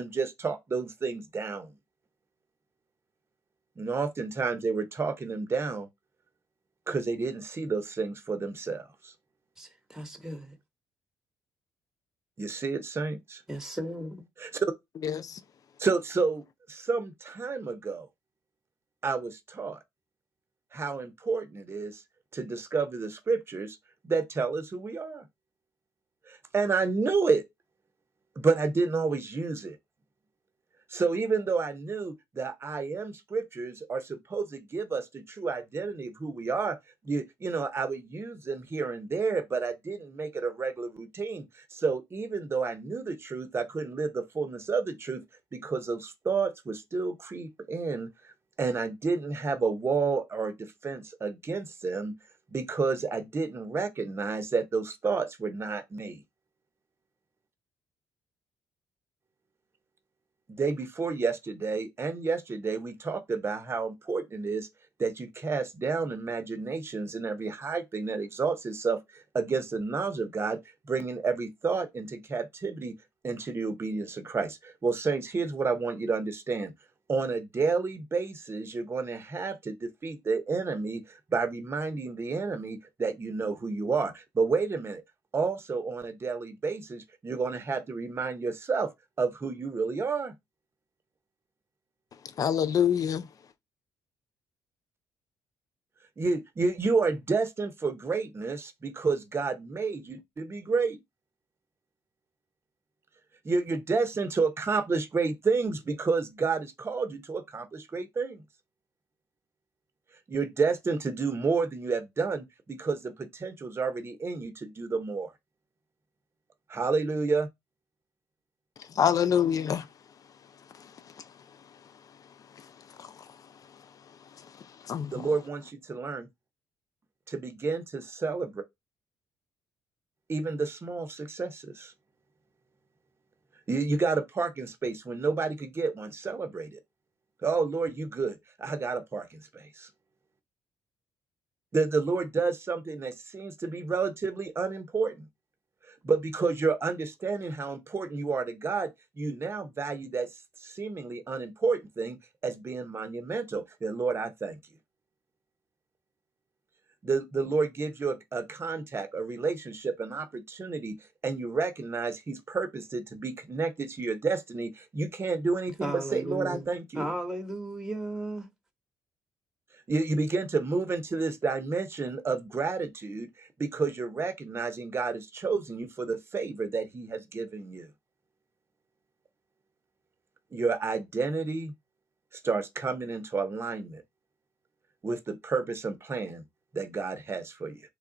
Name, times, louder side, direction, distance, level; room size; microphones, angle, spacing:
voice 1, 0.0-1.7 3.8-5.9 6.9-9.1 12.4-13.4 14.4-14.7 15.8-16.4 16.7-18.1 19.0-19.8 20.7-22.0 22.3-23.8 24.0-25.3 26.3-27.4 28.4-29.8 30.9-36.8 37.0-45.2 45.5-48.3 48.6-52.1 52.5-56.2 60.6-64.7 65.0-70.6 70.9-72.9 73.2-76.7 77.1-85.0 85.3-88.9 89.2-90.3 96.2-101.0 103.4-108.4 110.3-115.3 116.7-117.5 125.1-126.3 127.3-128.6 130.3-131.9 133.7-136.8 137.4-139.9 141.7-145.3 145.9-148.9 149.2-150.3 150.6-152.2 152.4-154.6 157.0-161.0 161.2-167.1 169.9-177.9 180.5-181.7 182.4-184.0 185.0-186.4 186.7-187.8, right 4 dB, 35° right, 0.8 m, -30 dB
voice 2, 9.6-10.5 13.5-14.2 165.8-166.7 166.9-168.5, right 1 dB, 5° right, 1.2 m, -35 dB
voice 3, 15.0-15.4 92.4-93.3 119.0-119.9 123.0-123.1 124.8-125.3, left 8 dB, 50° left, 0.5 m, -26 dB
3.4 x 2.3 x 3.8 m
cardioid pair, 75°, 8 cm